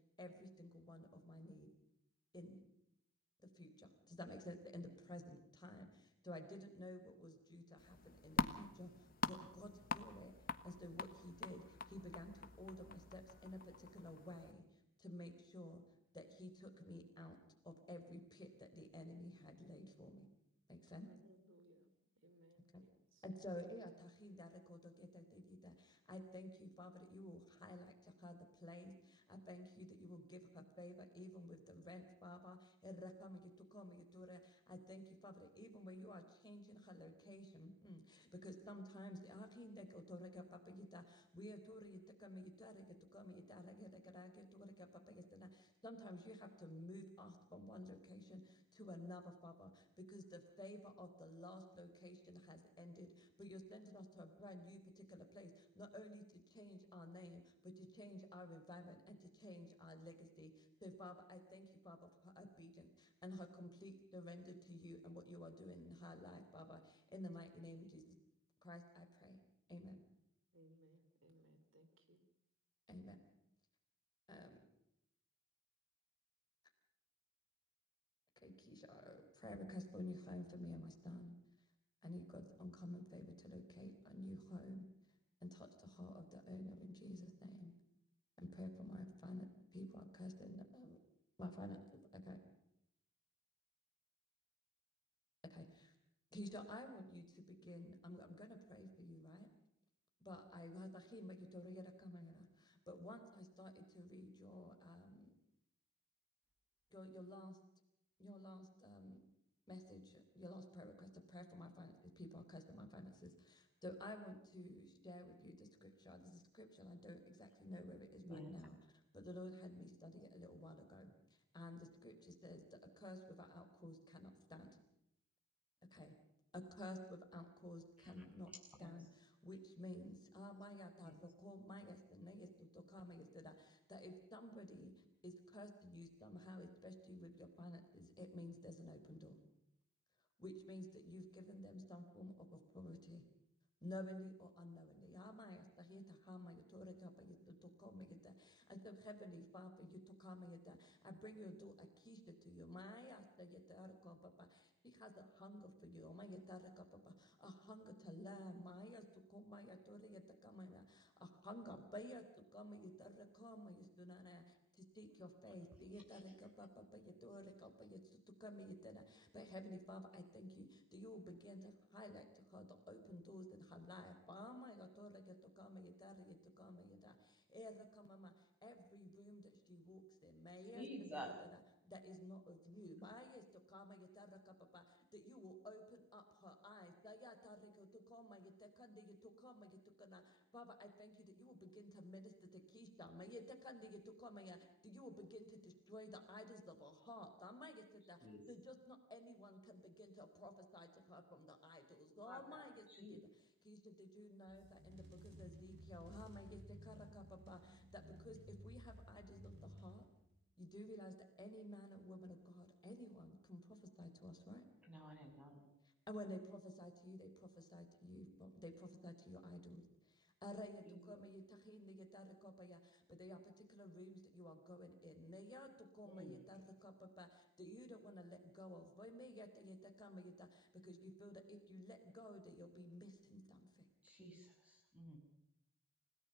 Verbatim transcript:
every single one of my needs in the future. Does that make sense? In the present time. So I didn't know what was due to happen in the future, but God saw it. And so what he did, he began to order my steps in a particular way to make sure that he took me out of every pit that the enemy had laid for me. Make sense? Okay. And so I thank you, Father, that you will highlight to her the place. I thank you that you will give her favor even with the rent, Father. I thank you, Father, that even when you are changing her location, because sometimes we are sometimes you have to move us from one location to another, Father, because the favor of the last location has ended, but you're sending us to a brand new particular place, not only to change our name, but to change our environment and to change our legacy. So, Father, I thank you, Father, for her obedience and her complete surrender to you and what you are doing in her life, Father. In the mighty name of Jesus Christ, I pray. Amen. Amen. Amen. Thank you. Amen. Um, okay, Keisha, prayer request for a new home for me and my son. I need God's uncommon favor to locate a new home and touch the heart of the owner in Jesus' name. And pray for my finance. People are cursing um, my finances. Okay. Okay. Keisha, I want you to begin. I'm, I'm going to pray for you, right? But I but once I started to read your um your your last your last um message, your last prayer request, a prayer for my finances, people are cursing my finances. So I want to share with you the scripture. There's a scripture, I don't exactly know where it is right now, but the Lord had me study it a little while ago. And the scripture says that a curse without cause cannot stand. Okay, a curse without cause cannot stand, which means that if somebody is cursing you somehow, especially with your finances, it means there's an open door, which means that you've given them some form of authority, knowingly or unknowingly. And so, Heavenly Father, you took I bring your daughter Keisha to you. She has a hunger for you, a hunger to learn, a hunger to seek your face. But Heavenly Father, I thank you that you will begin to highlight to her the open doors in her life. Every room that she walks in, that is not of you, that you will open up her eyes. Father, I thank you that you will begin to minister to Keisha, that you will begin to destroy the idols of her heart. So just not anyone can begin to prophesy to her from the idols. Keisha, did you know that in the book of Ezekiel, that because if we have idols of the heart, you do realize that any man or woman of God, anyone can prophesy to us, right? No, I didn't know. And when they prophesy to you, they prophesy to you, they prophesy to your idols. But there are particular rooms that you are going in that you don't want to let go of, because you feel that if you let go that you'll be missing something. Jesus. Mm.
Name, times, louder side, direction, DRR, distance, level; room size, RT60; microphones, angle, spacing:
voice 1, 0.2-1.7 2.3-2.6 3.4-10.3 10.6-14.7 15.0-15.8 16.1-17.4 17.6-20.3 20.7-21.1 22.7-22.8 23.2-68.2 68.6-69.4 69.7-70.0 72.9-73.2 74.3-74.6 78.4-81.4 82.0-84.9 85.4-87.7 88.4-91.0 91.4-91.8 92.1-92.4 95.4-95.9 96.3-99.5 100.2-105.3 106.9-107.6 108.2-109.2 109.7-118.8 119.1-121.1 121.5-124.8 125.9-126.1 126.5-128.5 128.8-134.9 135.2-139.4 140.4-143.2 143.8-181.1 181.4-181.6 181.8-203.2 203.6-210.0 210.6-214.6 216.1-233.8, left 1 dB, 20° left, 5 dB, 4.0 m, -54 dB
sound 1, 7.8-14.5, left 4 dB, 45° left, 1.3 m, -46 dB
voice 2, 21.0-21.9 22.2-23.2 70.5-72.2, right 1 dB, 75° right, 10 dB, 3.5 m, -67 dB
voice 3, 118.3-118.6 128.0-128.1 128.5-129.0 131.0-131.1 165.9-166.4 180.7-181.4 198.2-198.5 202.1-203.2 214.8-215.7 220.9-221.2 226.0-226.5 234.0-235.2, equal, 5° right, 2 dB, 7.0 m, -54 dB
sound 2, 204.5-210.5, equal, 55° right, 5.2 m, -58 dB
29.5 x 17.5 x 5.5 m, 0.77 s
head